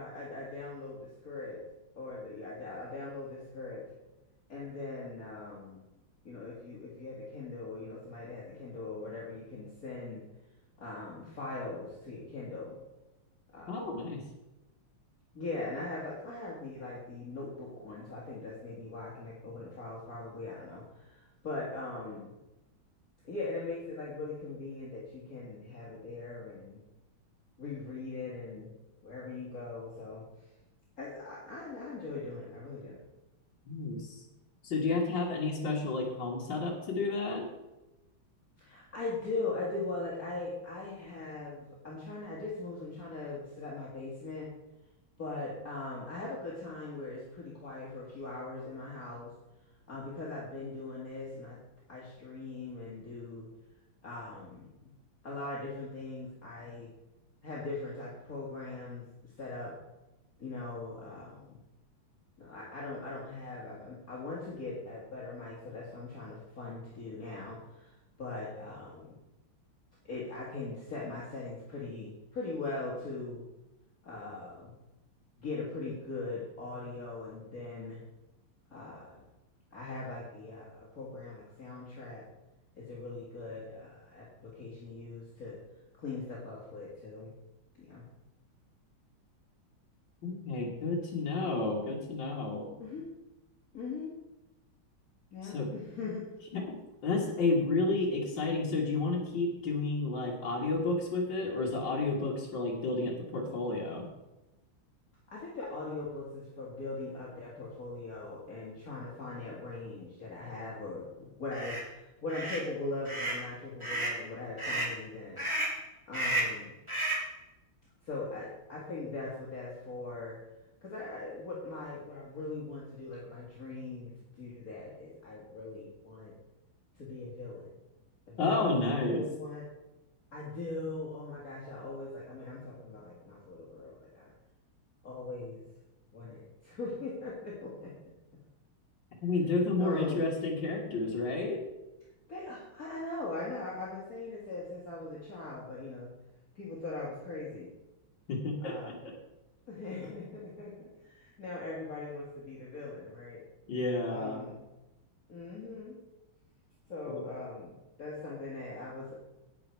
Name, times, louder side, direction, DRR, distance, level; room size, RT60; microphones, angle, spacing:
voice 1, 0.0-1.6 2.0-3.8 4.5-5.8 6.2-10.2 10.8-12.8 13.5-13.9 15.3-22.3 23.2-26.8 27.6-28.7 29.0-30.2 31.0-33.0 38.6-44.5 45.2-49.3 49.9-51.6 51.9-53.5 54.0-54.9 55.2-56.9 57.4-59.1 59.4-59.7 60.4-61.6 62.4-69.2 70.0-73.4 74.0-74.7 75.4-78.0 78.7-79.2 79.7-82.2 82.8-85.6 86.0-87.3 87.8-88.0 92.8-93.1 93.7-94.1 95.3-96.3 105.3-115.4 116.1-116.7 118.0-120.4 120.8-126.4 126.9-127.7 128.3-129.7 130.3-134.3 135.0-135.6 136.1-137.9 139.8-140.3 142.3-146.1 146.6-147.7 148.6-149.0 149.7-153.4 154.1-154.6 155.3-156.0 156.9-159.2, left 3 dB, 45° left, -6 dB, 2.3 m, -40 dB
voice 2, 13.7-14.2 33.7-34.2 34.6-37.5 90.2-92.7 95.4-95.7 96.5-96.6 97.0-104.1 128.4-129.2 139.2-141.6 148.3-148.9 153.7-154.4, left 3 dB, 60° left, -3 dB, 2.2 m, -31 dB
sound 1, 111.5-111.8 112.3-112.6 113.1-113.4 113.8-114.2 114.6-114.9 115.4-115.8 116.1-116.6 116.9-117.3, right 1 dB, 15° right, 2.1 m, -32 dB
9.8 x 9.5 x 4.6 m, 0.98 s
omnidirectional pair, 2.3 m